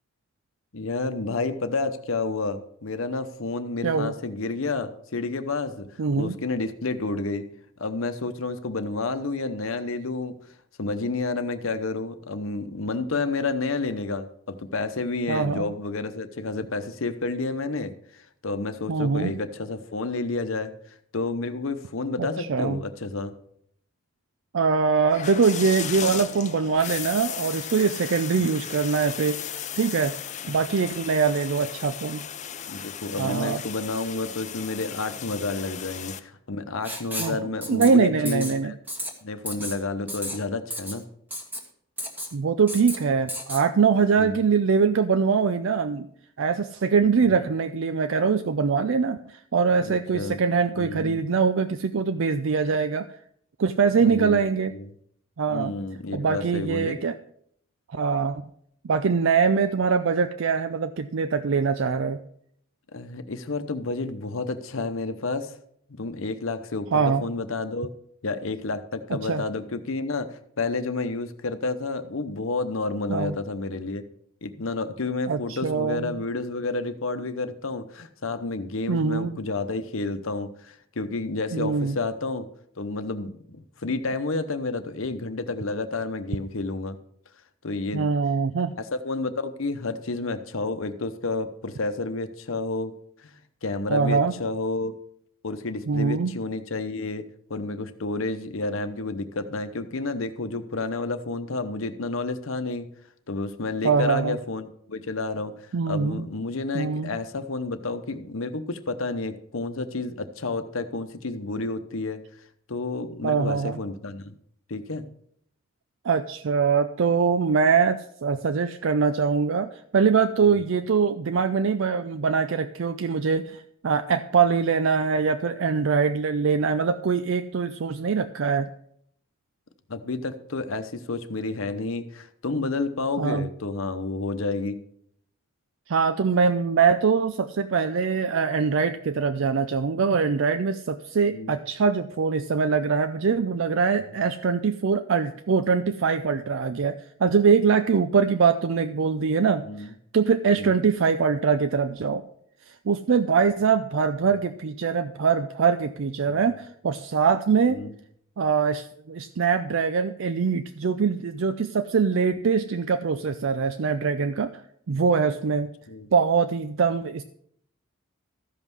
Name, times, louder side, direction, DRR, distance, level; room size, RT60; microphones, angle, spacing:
voice 1, 0.7-5.9 6.1-7.5 7.8-10.4 10.8-20.7 21.1-23.3 28.4-28.5 32.7-38.7 39.2-41.0 44.2-44.4 47.2-47.4 49.8-50.4 50.7-51.2 53.9-54.4 54.7-54.9 55.5-57.0 62.9-65.6 65.9-67.9 68.2-74.0 74.4-82.5 82.8-87.0 87.6-88.0 88.8-92.9 93.2-93.3 93.6-94.9 95.4-102.9 103.3-112.2 112.7-114.3 114.7-115.0 120.5-120.7 129.9-134.8 141.3-141.5 149.6-149.9 150.5-150.8 154.3-154.4 156.2-156.4 157.7-157.9 165.9-166.1, left 3 dB, 75° left, 9 dB, 0.9 m, -30 dB
voice 2, 3.8-4.1 6.0-6.3 15.3-15.7 18.9-19.3 22.2-22.8 24.5-29.4 29.8-30.1 30.5-32.2 33.2-33.6 37.2-37.4 37.7-38.7 42.3-46.1 46.4-53.1 53.6-54.7 55.4-55.7 56.1-57.2 57.9-58.4 58.8-62.2 66.9-67.2 69.1-69.4 73.1-73.3 75.3-76.1 78.9-79.4 81.5-82.0 87.9-88.7 93.9-94.4 95.9-96.3 103.8-104.4 105.7-106.3 106.7-107.2 113.2-113.8 116.0-128.7 133.2-133.5 135.9-152.2 152.7-157.8 158.4-164.5 164.9-165.7 166.1-167.2, right 5 dB, 65° right, 10 dB, 0.4 m, -23 dB
sound 1, 25.1-36.2, left 9 dB, 35° left, 0.5 m, -36 dB
Writing, 36.8-37.4 37.6-37.9 38.2-38.5 38.9-39.1 39.5-39.8 40.1-40.4 40.7-41.0 41.3-41.6 42.0-42.3 42.7-43.0 43.3-43.6, equal, 10° right, 1.3 m, -32 dB
14.0 x 5.5 x 6.1 m, 0.67 s
head